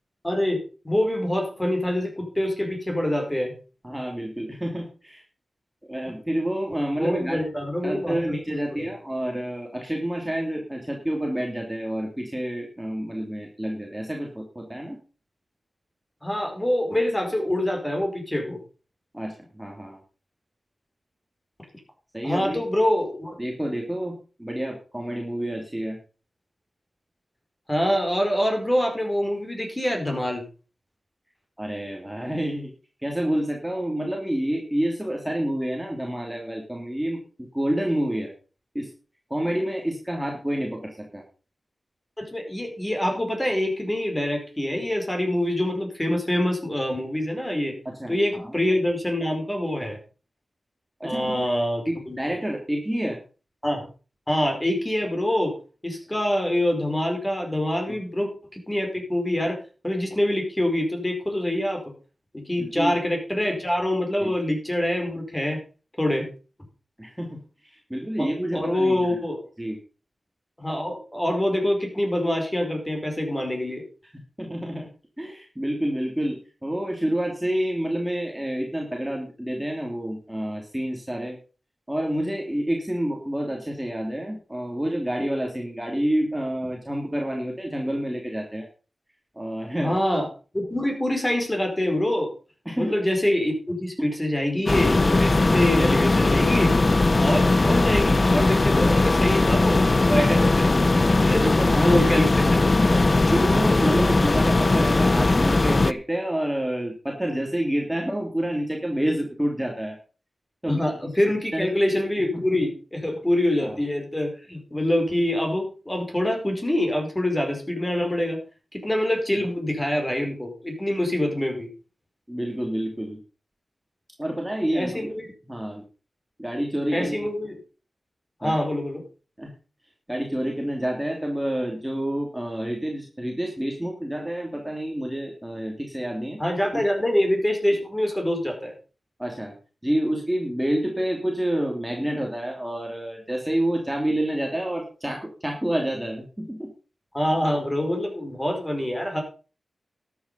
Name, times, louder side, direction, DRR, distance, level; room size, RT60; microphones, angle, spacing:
voice 1, 0.2-3.5 6.9-8.9 16.2-18.6 22.2-23.4 27.7-30.4 42.2-47.7 48.1-50.0 51.0-52.2 53.6-53.9 54.3-55.6 55.8-61.8 62.3-65.6 66.0-66.3 68.2-69.4 70.6-73.8 89.8-90.3 90.5-92.3 92.8-96.7 97.2-100.9 101.2-102.7 110.7-118.4 118.7-121.7 124.7-125.3 126.9-127.6 128.4-129.0 136.4-138.7 147.1-149.2, left 1 dB, 15° left, 3 dB, 4.8 m, -25 dB
voice 2, 3.8-5.2 5.9-7.4 7.8-15.0 19.1-20.0 22.1-22.6 23.4-26.0 31.6-32.7 33.0-38.3 38.7-38.9 39.3-41.2 47.8-48.6 51.0-51.5 51.9-53.2 57.9-58.0 62.6-62.9 64.2-64.3 67.0-69.2 69.6-69.8 74.0-74.9 75.2-81.4 81.9-88.7 89.4-90.0 92.6-92.9 94.0-94.1 94.5-94.6 97.6-97.7 101.2-102.2 102.8-110.0 110.6-111.1 111.5-111.7 113.6-113.8 122.3-123.2 124.2-125.1 125.5-125.8 126.4-127.2 128.4-128.5 129.4-129.5 130.1-136.4 139.2-139.5 139.8-146.7, right 1 dB, 10° right, 0 dB, 2.8 m, -28 dB
sound 1, 94.7-105.9, left 2 dB, 35° left, 0.6 m, -19 dB
13.0 x 8.6 x 5.5 m, 0.36 s
wide cardioid pair, 85°, 0 cm